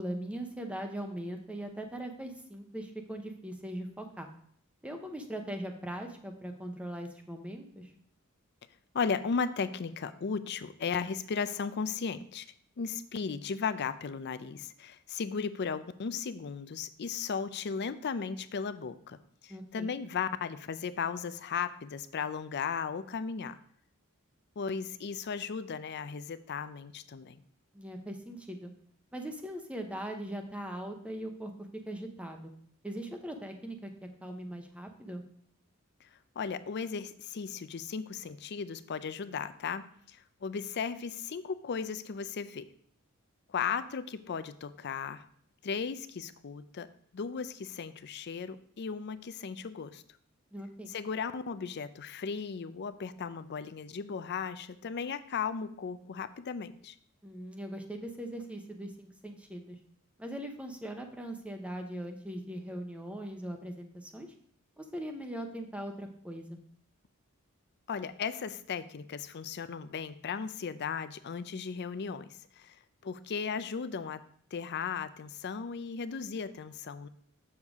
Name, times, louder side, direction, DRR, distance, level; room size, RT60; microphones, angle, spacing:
voice 1, 0.0-4.3 4.8-7.9 19.5-19.9 27.7-28.7 29.1-31.5 31.9-32.5 32.8-33.9 34.2-35.2 50.5-50.9 57.2-59.8 60.2-64.3 64.8-66.6, right 1 dB, 5° right, 4 dB, 0.8 m, -40 dB
voice 2, 8.9-12.5 12.8-19.2 19.4-23.6 24.6-27.4 36.0-36.1 36.4-42.6 43.5-45.3 45.6-46.9 47.1-50.0 50.9-57.0 67.9-72.8 73.0-74.2 74.5-77.1, left 6 dB, 50° left, 13 dB, 0.5 m, -36 dB
7.1 x 6.6 x 3.5 m, 0.63 s
head